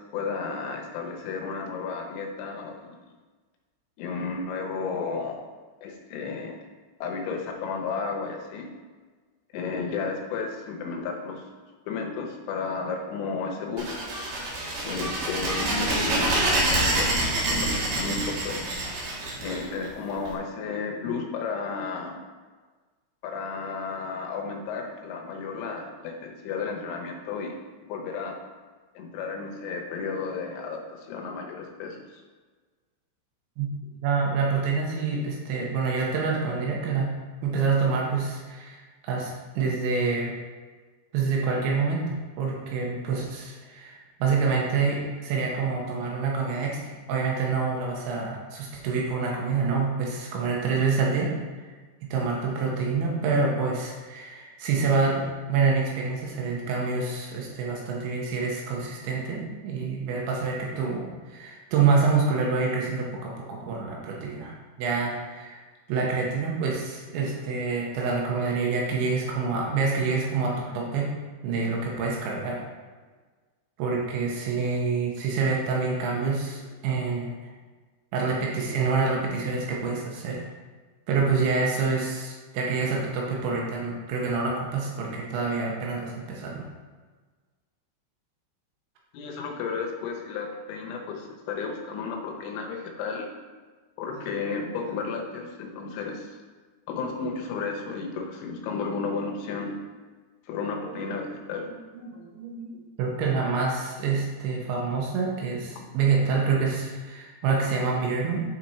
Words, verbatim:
pueda establecer una nueva dieta y un nuevo este, hábito de estar tomando agua y así. Eh, ya después implementar los suplementos para dar como ese boost. Este, este, como ese plus para, para aumentar la mayor la, la intensidad del entrenamiento y volver a entrar en ese periodo de adaptación a mayores pesos. La, la proteína sí, este, bueno, yo te lo respondería que la empezar a tomar pues as- desde, pues, desde cualquier momento, porque pues básicamente sería como tomar una comida extra. Obviamente no lo vas a sustituir por una comida, ¿no? Pues comer tres veces al día y tomar tu proteína, pero pues sí se va, bueno, en mi experiencia se ven cambios este, bastante bien si eres consistente y ve- vas a ver que tu, tu masa muscular va a ir creciendo poco a poco con la proteína. Ya la creatina, pues, este, te la recomendaría ya que llegues como a, veas que llegues como a tu tope de lo que puedes cargar, porque sí, sí se ven también cambios en las repeticiones, en las repeticiones que puedes hacer. Pero pues ya eso es, ya que llegas a tu tope por ahorita, no- creo que no lo ocupas porque todavía apenas vas empezando. Y eso es lo que veré después. Y la proteína, pues estaría buscando una proteína vegetal porque puedo comer lácteos, entonces no conozco mucho sobre eso y creo que estoy buscando alguna buena opción sobre una proteína vegetal. Creo que la más, este, famosa, que es vegetal, creo que es una que se llama Beardo.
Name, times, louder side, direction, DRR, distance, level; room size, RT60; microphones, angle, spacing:
voice 1, 0.1-3.0 4.0-5.4 5.8-6.6 7.0-8.7 9.5-11.4 11.9-14.0 14.8-18.7 19.4-22.2 23.2-27.5 27.9-28.4 29.0-32.0 89.1-93.3 94.0-96.4 96.9-99.8 100.5-101.7 105.7-105.8, left 5 dB, 85° left, 2 dB, 3.4 m, -33 dB
sound 1, 13.8-20.3, right 2 dB, 60° right, 2.6 m, -26 dB
voice 2, 34.0-37.1 37.4-40.3 41.1-46.8 47.1-51.7 52.0-65.6 65.9-71.1 71.4-72.6 73.8-77.5 78.1-80.4 81.1-86.7 94.1-94.4 100.9-101.0 101.7-102.7 103.0-108.4, right 4 dB, 75° right, -2 dB, 3.2 m, -27 dB
9.1 x 4.4 x 4.3 m, 1.4 s
omnidirectional pair, 5.7 m